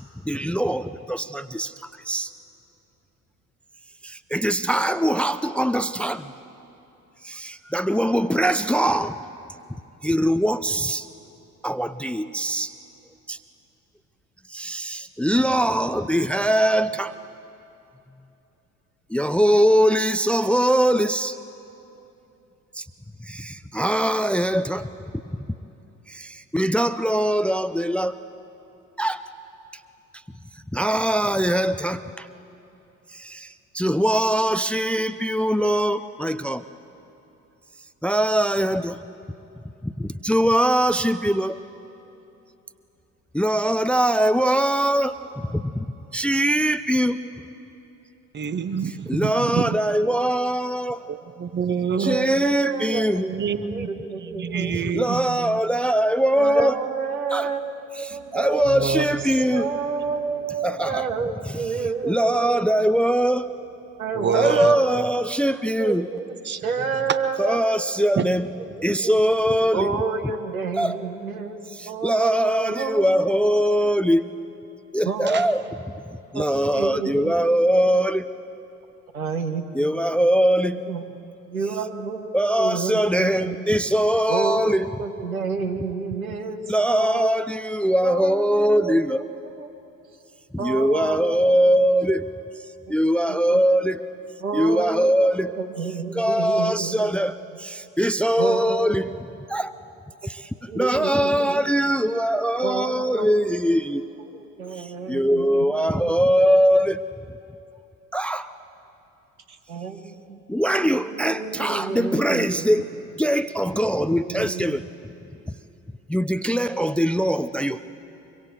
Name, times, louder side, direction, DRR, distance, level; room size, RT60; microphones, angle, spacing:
voice 1, 0.2-1.7 2.0-2.3 4.0-6.3 7.2-9.3 10.0-11.1 11.6-12.7 13.3-13.4 14.5-17.1 19.1-21.4 22.8-22.9 23.2-24.9 26.1-28.2 29.0-29.4 30.7-32.3 33.1-36.6 38.0-39.0 39.8-41.6 43.3-45.9 46.1-47.2 49.1-51.1 52.0-53.4 54.9-56.8 57.3-57.5 58.0-59.7 60.6-61.1 61.5-61.6 62.0-63.5 64.3-66.1 67.4-68.5 68.8-70.0 70.8-71.0 71.7-74.3 74.9-75.6 76.3-78.2 79.7-80.8 82.3-84.9 86.7-89.2 90.5-92.2 92.9-94.0 94.5-95.5 96.1-99.1 99.5-99.7 100.2-100.5 100.7-104.0 104.7-107.0 108.1-108.5 110.5-112.9 113.2-115.1 116.1-117.8, equal, 5° left, 13 dB, 0.6 m, -22 dB
voice 2, 48.3-49.8 51.1-52.2 53.3-55.6 58.7-59.2 64.1-65.0 66.4-67.2 68.1-68.3 75.3-75.6, right 7 dB, 25° right, 14 dB, 1.0 m, -27 dB
voice 3, 52.0-53.1 53.5-55.2 56.4-58.9 59.4-62.9 64.0-64.8 65.8-67.6 68.7-69.2 69.7-71.6 71.9-73.4 75.0-75.4 76.3-76.5 76.7-77.5 79.1-79.7 80.9-81.0 81.5-83.6 84.3-86.6 86.9-87.3 88.0-89.2 89.5-89.7 90.6-91.2 92.9-93.0 93.3-93.6 94.4-94.9 95.6-97.1 98.4-98.9 100.7-101.7 102.6-103.3 104.2-106.2 109.5-110.4 110.9-112.7 114.1-114.7, right 5 dB, 85° right, 5 dB, 1.4 m, -29 dB
sound 1, 58.1-64.4, right 6 dB, 40° right, 2.2 m, -47 dB
24.5 x 23.5 x 7.9 m, 2.8 s
figure-of-eight pair, 60°, 41 cm